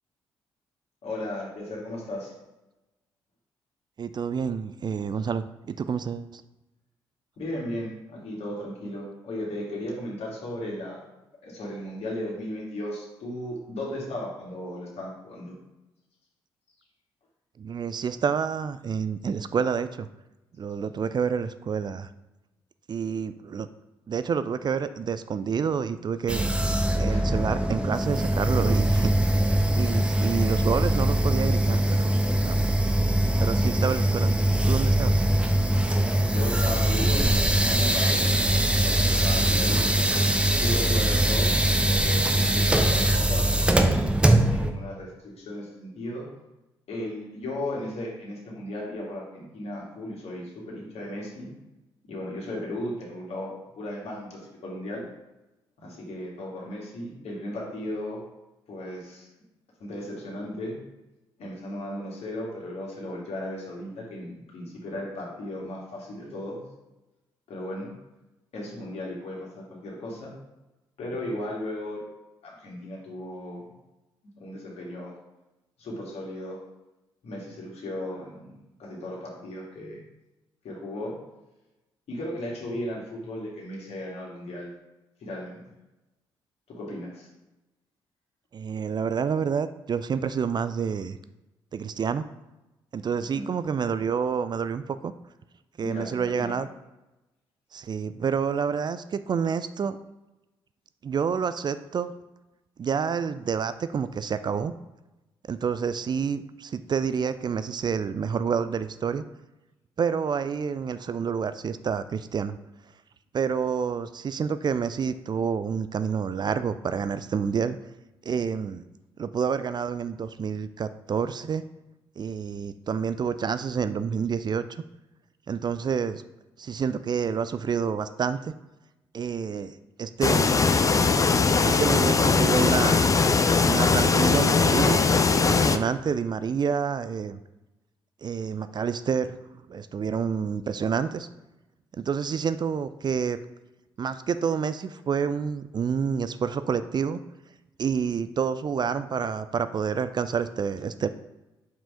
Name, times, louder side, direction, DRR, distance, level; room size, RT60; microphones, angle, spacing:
voice 1, 1.0-2.3 7.4-11.0 11.4-15.5 27.1-27.4 36.3-39.8 40.5-44.0 44.3-46.3 46.9-51.5 52.1-55.0 55.8-58.2 58.7-59.3 59.8-60.8 61.4-66.6 67.5-67.9 68.5-70.3 71.0-72.0 72.4-73.7 74.4-75.1 75.8-76.6 77.2-78.5 78.8-80.0 80.6-81.1 82.1-84.7 85.2-85.6 86.7-87.3 93.1-93.4 95.8-96.6, left 1 dB, 55° left, -3 dB, 2.2 m, -36 dB
voice 2, 4.0-6.4 17.6-20.1 20.6-22.1 22.9-23.7 24.1-26.5 27.0-32.8 33.4-34.3 34.6-35.2 88.5-91.2 91.7-92.2 92.9-95.1 95.8-96.7 97.7-100.0 101.0-102.1 102.8-104.7 105.5-109.2 110.0-112.6 113.3-117.8 118.3-118.8 119.2-121.6 122.2-124.8 125.5-126.2 126.6-128.5 129.1-130.5 131.6-133.1 133.6-135.0 135.5-137.4 138.2-141.3 142.0-143.4 144.0-147.2 147.8-151.1, right 6 dB, 35° right, 13 dB, 0.4 m, -28 dB
sound 1, 26.3-44.7, right 1 dB, 10° right, 0.7 m, -22 dB
sound 2, 130.2-135.8, left 4 dB, 25° left, 0.5 m, -20 dB
5.5 x 4.8 x 4.8 m, 0.99 s
figure-of-eight pair, 40°, 13 cm